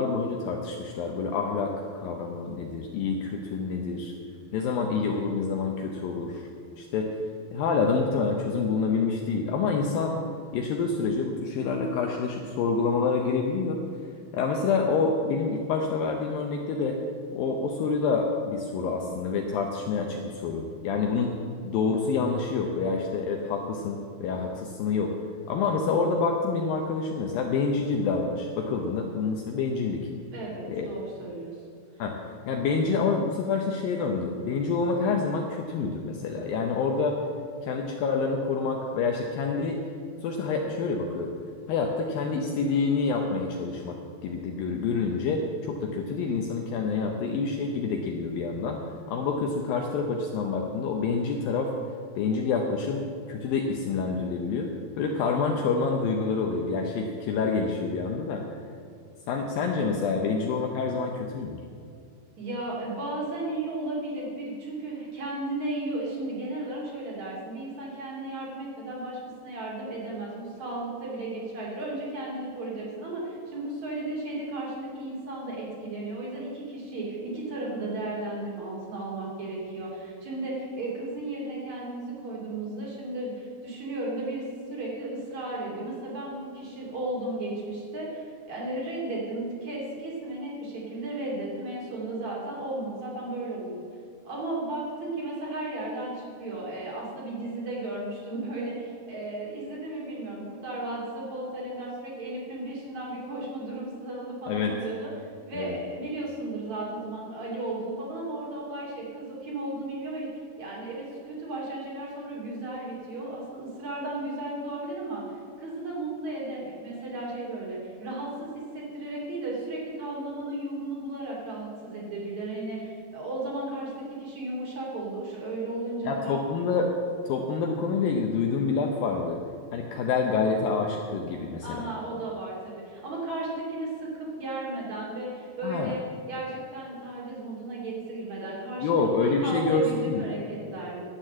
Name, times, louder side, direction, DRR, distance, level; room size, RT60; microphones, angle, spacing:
voice 1, 0.0-4.1 4.5-6.4 6.8-7.1 7.5-10.2 10.5-13.8 14.3-17.0 17.3-21.3 21.6-25.1 25.5-30.1 30.7-30.9 32.0-32.2 32.5-37.2 37.6-39.8 40.2-41.3 41.7-44.0 44.2-48.8 49.1-51.7 52.2-54.7 55.0-58.5 59.3-61.6 104.5-104.7 105.6-105.8 126.1-126.9 127.3-129.4 129.7-131.9 135.6-135.9 138.8-140.2, left 4 dB, 75° left, 2 dB, 2.2 m, -27 dB
voice 2, 30.3-31.6 62.4-93.8 94.2-110.3 110.6-115.2 115.6-126.4 131.6-136.0 136.3-141.0, right 2 dB, 45° right, -4 dB, 3.7 m, -34 dB
11.5 x 9.0 x 7.5 m, 2.3 s
omnidirectional pair, 4.9 m